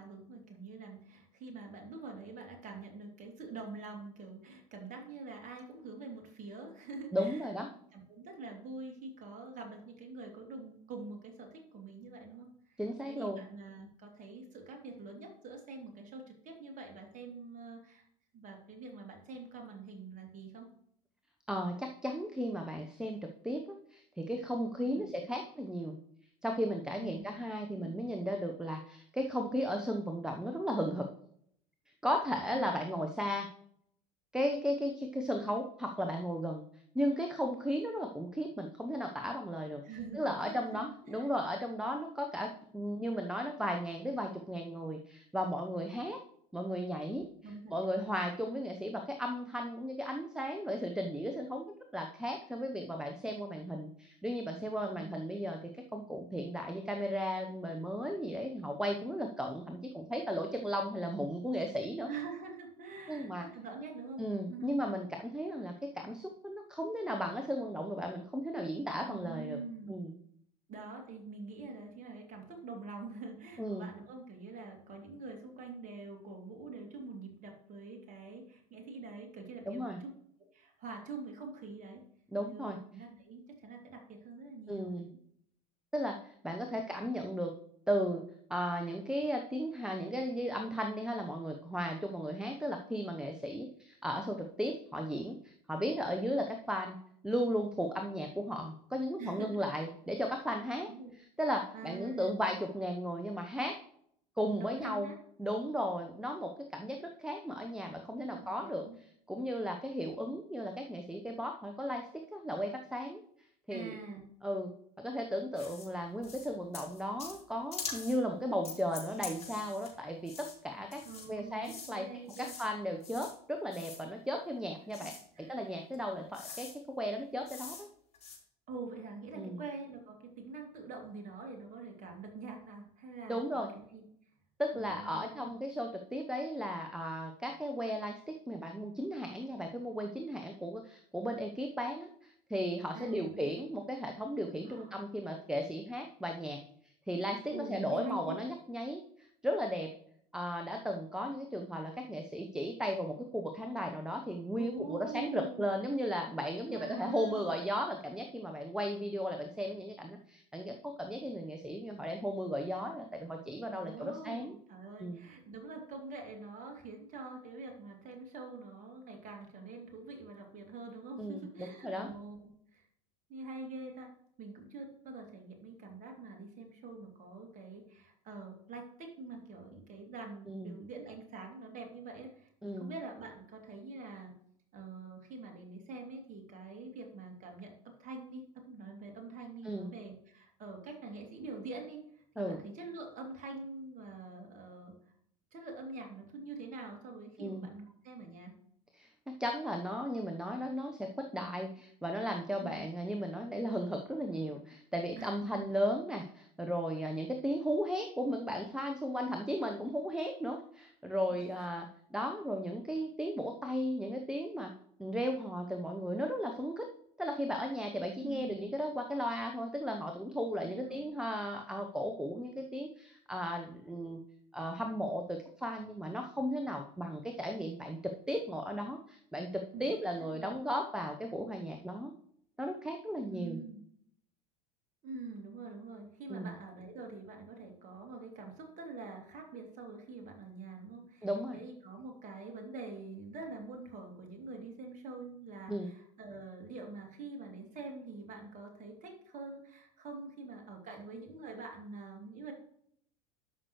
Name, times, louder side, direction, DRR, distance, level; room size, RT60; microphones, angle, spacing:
voice 1, 0.0-7.5 7.9-12.8 13.1-18.1 18.3-20.7 24.8-25.1 26.9-27.2 27.7-28.1 32.5-32.8 39.8-41.3 47.1-47.7 54.9-55.1 62.0-64.8 69.1-70.0 70.7-80.1 80.5-82.0 82.5-85.0 99.2-99.6 100.9-101.1 101.7-102.3 104.5-105.2 108.2-109.0 113.7-114.2 121.0-122.5 125.3-125.6 128.7-134.0 134.7-135.6 142.9-143.5 144.6-144.9 147.5-148.4 154.6-155.8 156.7-157.6 163.7-172.9 173.3-174.1 174.4-184.3 184.7-194.9 195.5-198.5 202.6-202.9 205.2-205.7 211.3-211.4 218.2-218.8 220.6-221.1 229.7-229.9 230.3-230.6 233.3-233.8 235.0-252.5, right 4 dB, 40° right, 2 dB, 2.7 m, -46 dB
voice 2, 7.1-7.7 12.8-13.4 21.5-23.2 23.4-26.0 26.4-31.1 32.0-33.5 34.3-36.6 36.9-39.8 40.1-46.2 46.5-47.3 47.7-62.1 63.1-63.4 64.2-69.6 69.9-70.2 73.6-73.9 79.7-80.0 82.3-82.8 84.7-85.1 85.9-87.5 87.9-88.2 88.5-97.0 97.2-100.9 101.1-103.8 104.4-105.1 105.4-108.9 109.3-113.2 113.7-114.0 114.4-114.7 115.0-121.0 121.3-122.1 122.4-125.1 125.5-126.7 127.0-127.9 129.3-129.6 133.3-133.7 134.6-146.6 147.1-149.9 150.3-164.6 165.0-165.2 171.2-172.1 180.5-180.8 182.6-182.9 189.6-189.9 192.4-192.6 197.4-197.7 198.9-214.7 215.0-216.8 217.2-224.2 224.5-232.1 232.6-233.6 236.3-236.5 241.2-241.6 245.7-245.9, equal, 5° right, 4 dB, 1.0 m, -36 dB
sound 1, 115.6-115.9 116.2-116.5 116.7-117.4 117.7-118.2 118.6-119.9 120.3-120.5 120.9-121.3 121.6-121.9 122.3-122.7 123.0-123.3 123.7-124.0 124.9-125.2 125.9-126.0 126.3-126.7 127.5-127.8 128.1-128.4, left 5 dB, 35° left, 4.3 m, -44 dB
12.5 x 5.9 x 3.2 m, 0.66 s
hypercardioid pair, 80°, 20 cm